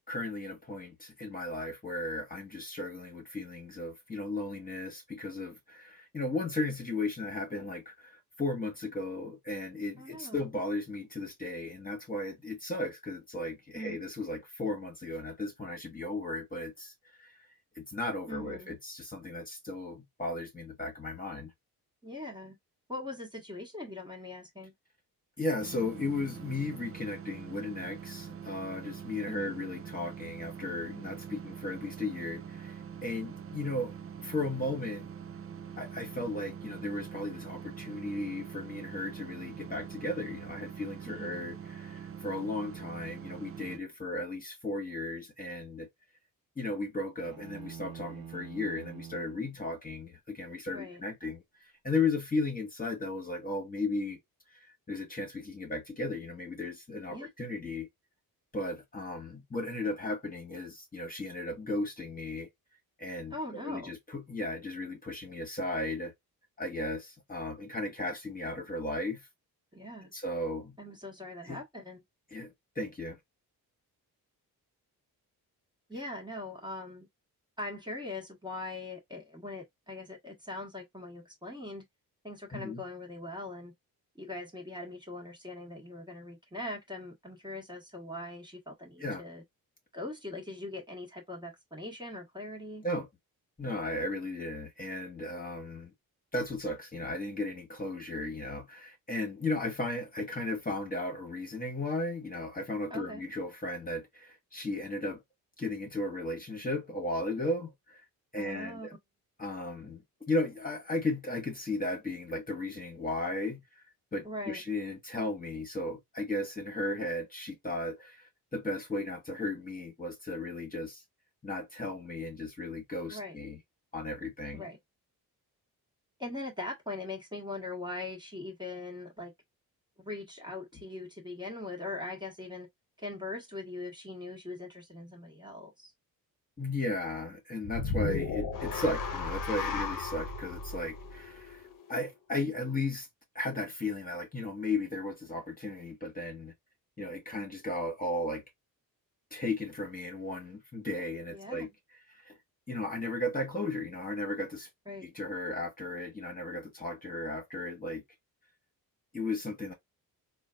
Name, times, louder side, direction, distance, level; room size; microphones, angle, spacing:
voice 1, 0.1-16.9 17.2-17.3 17.7-21.5 25.4-33.9 34.2-35.1 35.8-45.9 46.6-54.2 54.6-57.9 58.5-62.5 63.0-66.1 66.6-69.3 70.1-70.8 71.4-71.6 72.3-73.2 82.5-82.8 89.0-89.2 92.8-93.1 93.6-95.9 96.3-105.2 105.6-108.0 108.3-108.9 109.4-113.8 114.1-121.0 121.4-123.6 123.9-124.6 136.6-143.1 143.3-146.5 147.0-148.4 149.3-151.7 152.2-152.4 152.7-154.7 155.0-158.0 159.1-159.7, left 2 dB, 20° left, 1.3 m, -35 dB
voice 2, 10.0-10.4 13.7-14.0 18.3-18.8 22.0-22.6 22.9-24.7 29.2-29.5 41.0-41.4 50.7-51.0 57.1-57.3 63.3-63.9 69.7-70.1 70.8-72.0 75.9-77.1 77.6-81.8 82.2-83.7 84.1-89.4 89.9-92.8 102.9-103.2 108.4-108.9 114.2-114.6 123.1-123.4 124.5-124.8 126.2-129.3 130.0-132.7 133.0-135.9 151.3-151.7 154.9-155.1, left 2 dB, 10° right, 1.2 m, -41 dB
sound 1, 25.6-43.8, right 7 dB, 35° right, 0.6 m, -44 dB
sound 2, 47.2-49.5, right 9 dB, 65° right, 0.9 m, -45 dB
sound 3, 137.6-142.0, left 5 dB, 55° left, 0.8 m, -35 dB
3.8 x 2.4 x 2.2 m
cardioid pair, 95°, 38 cm